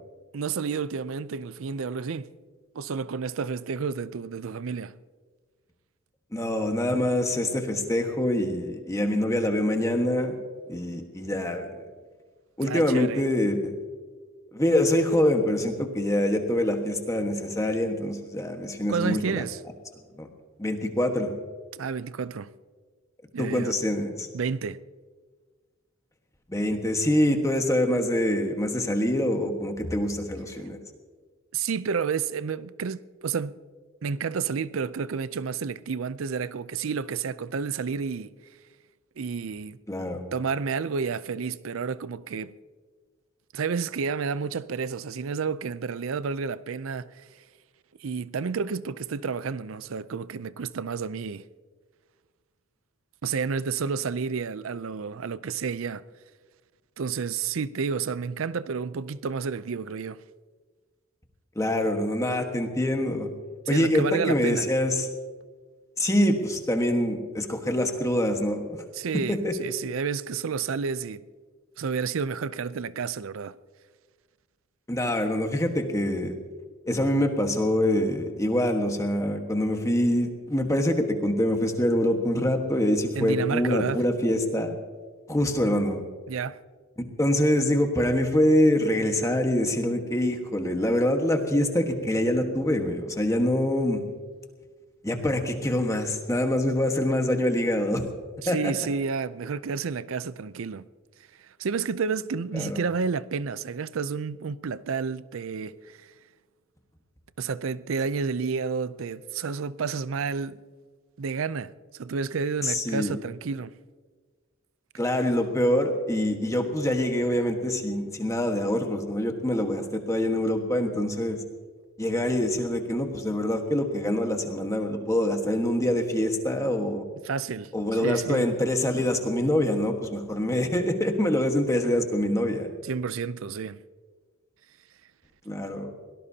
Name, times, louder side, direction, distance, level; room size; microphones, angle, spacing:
voice 1, 0.3-2.3 2.7-4.9 12.6-13.2 18.9-19.6 21.7-22.5 23.3-23.7 24.3-24.8 31.5-33.6 34.0-38.3 39.2-39.8 40.3-42.5 43.5-47.3 48.0-51.5 53.2-56.0 57.0-60.2 63.7-64.7 68.9-71.2 71.8-73.6 83.2-84.0 86.3-86.6 98.4-100.9 101.6-106.0 107.4-110.6 111.2-113.7 127.2-127.7 128.0-128.5 132.8-133.8, right 5 dB, 70° right, 0.5 m, -30 dB
voice 2, 6.3-10.4 10.7-11.7 12.6-13.7 14.5-19.4 20.2-20.3 20.6-21.3 23.4-24.3 26.5-30.8 39.9-40.2 61.5-63.3 63.7-65.1 66.0-68.8 69.3-69.5 74.9-76.3 76.9-84.7 85.3-86.0 87.2-94.0 95.0-98.0 98.5-98.7 102.5-102.8 112.6-113.2 115.0-121.4 122.0-127.0 127.7-132.7 135.4-135.9, left 1 dB, 15° left, 1.4 m, -25 dB
23.0 x 18.0 x 2.8 m
head